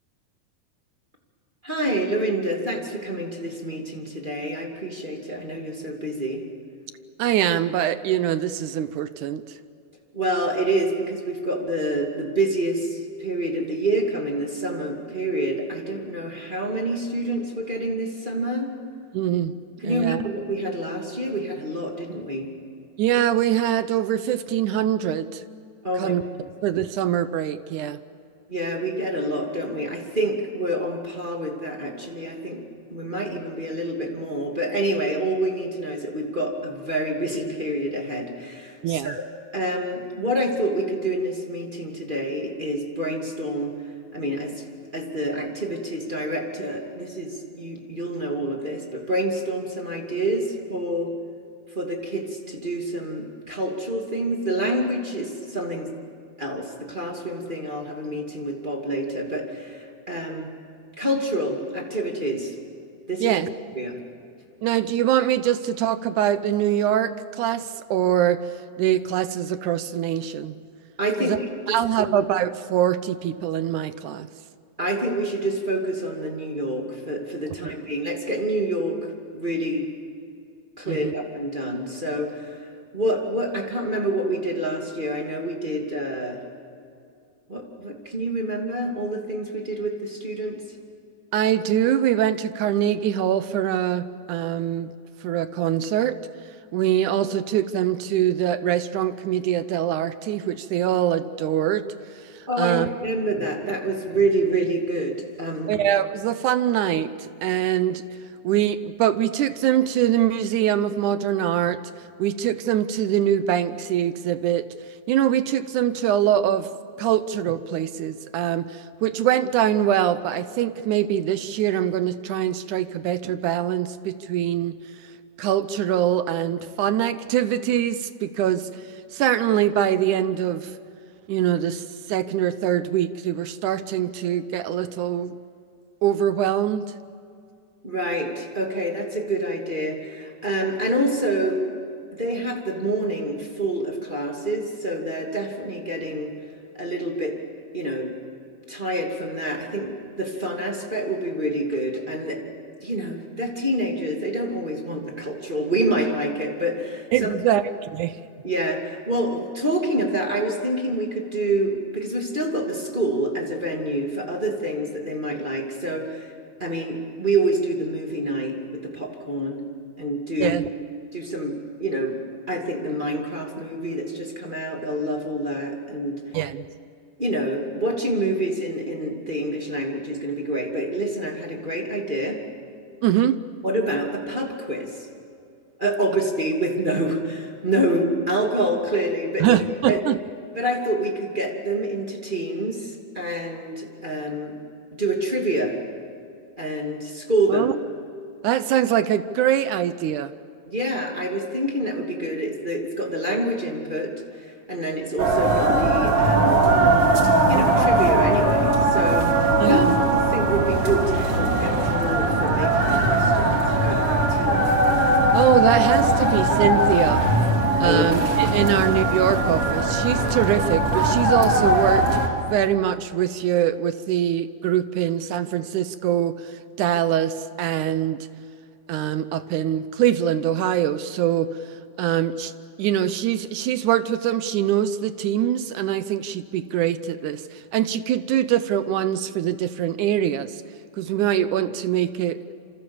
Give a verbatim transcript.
Hi, Lorinda. Thanks for coming to this meeting today. I appreciate it. I know you're so busy. I am, but you know, this is important. Well, it is because we've got the, the busiest period of the year coming, the summer period. I don't know how many students we're getting this summer. Mhm. Can you Yeah. remember what we had last year? We had a lot, didn't we? Yeah, we had over fifteen hundred Oh my come goodness. for the summer break. Yeah. Yeah, we get a lot, don't we? I think we're on par with that, actually. I think we might even be a little bit more. But anyway, all we need to know is that we've got a very busy period ahead. So, Yeah. um, what I thought we could do in this meeting today is brainstorm. I mean, as as the activities director, this is you you'll know all of this, but brainstorm some ideas for for the kids to do some cultural things. The language is something else. The classroom thing, I'll have a meeting with Bob later, but um, cultural activities. This is the Yes. area. Now, do you want me just to talk about the New York class or the classes across the nation? I think we should I'll just, have about forty people in my class. I think we should just focus on the New York for, for the time being. Let's get New York really cleared up and done. So what what I can't remember what we did last year. I know we did uh what what can you remember all the things we did with the students? I do. We went to Carnegie Hall for a um, for a concert. We also took them to the restaurant Commedia dell'arte, which they all adored. Oh, I um, remember that. That was really, really good. Um, yeah, it was a fun night, and we but we took them to the Museum of Modern Art. We took them to the new Banksy exhibit. You know, we took them to a lot of cultural places, um, which went down well, but I think maybe this year I'm going to try and strike a better balance between cultural and fun activities, because certainly by the end of, you know, the second or third week, they were starting to get a little overwhelmed. Right, okay, that's a good idea. Um, and also, they have the morning full of classes, so they're definitely getting a little bit, you know, tired from that. I think the fun aspect will be really good. And, you know, they're teenagers, they don't always want the cultural. We might like it, but exactly. Yeah. Well, talking of that, I was thinking we could do, because we've still got the school as a venue for other things that they might like. So, I mean, we always do the movie night with the popcorn and do yeah. do some, you know, I think the Minecraft movie that's just come out, they'll love all that. And, yeah. you know, watching movies in, in the English language is going to be great. But listen, I've had a great idea. Mm-hmm. What about a pub quiz? Uh, obviously with no no alcohol, clearly, but, but but I thought we could get them into teams and um, do a trivia and score them. Well, that sounds like a great idea. Yeah, I was thinking that would be good. It's the, it's got the language input, and then it's also got the um, you know, trivia anyway. So yeah. I think it would be good to help get more for making questions. Oh, that has to be Cynthia um, in our New York office. She's terrific, but she's also worked very much with you, with the group in San Francisco, Dallas, and um, up in Cleveland, Ohio. So, um, she, you know, she's she's worked with them. She knows the teams, and I think she'd be great at this. And she could do different ones for the different areas, because we might want to make it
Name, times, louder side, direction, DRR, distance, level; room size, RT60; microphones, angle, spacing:
voice 1, 1.6-6.5 10.1-18.7 19.8-22.5 25.8-26.2 28.5-32.6 32.9-39.2 39.5-43.7 44.1-44.6 44.9-51.1 51.7-55.9 56.4-60.5 61.0-62.5 63.1-63.4 63.7-64.0 71.0-71.8 74.8-79.9 80.8-82.7 82.9-86.4 87.5-90.6 102.5-105.7 137.8-141.6 142.1-146.3 146.7-147.4 147.7-148.1 148.7-152.5 152.8-157.6 158.4-166.3 166.6-169.6 170.0-170.6 171.1-172.2 172.5-176.2 177.2-182.4 183.6-185.1 185.8-190.0 190.5-194.6 195.0-195.8 196.6-197.7 200.7-206.7 207.5-209.8 210.1-214.7 217.8-218.0, right 1 dB, 15° right, 1 dB, 2.4 m, -27 dB
voice 2, 7.2-9.4 19.1-19.5 19.8-20.2 23.0-25.4 26.0-26.2 26.6-28.0 38.8-39.1 63.2-63.5 64.6-68.5 68.8-70.6 71.2-71.4 71.7-74.3 77.6-77.7 80.9-81.1 91.3-94.9 95.2-96.2 96.7-101.9 102.4-102.9 105.7-108.0 108.4-111.8 112.2-114.7 115.1-116.7 117.0-124.8 125.4-128.7 129.1-130.7 131.3-131.8 132.1-135.4 136.0-136.9 157.1-158.2 170.4-170.7 176.3-176.7 183.0-183.4 189.4-190.2 197.5-197.7 198.4-200.3 209.6-209.9 215.3-217.2 217.8-228.3 228.9-231.5 232.0-232.5 232.8-240.6 241.0-242.4, right 11 dB, 80° right, 13 dB, 2.2 m, -23 dB
sound 1, 205.2-222.3, right 2 dB, 45° right, 3.7 m, -20 dB
27.5 x 27.0 x 7.2 m, 2.5 s
omnidirectional pair, 3.6 m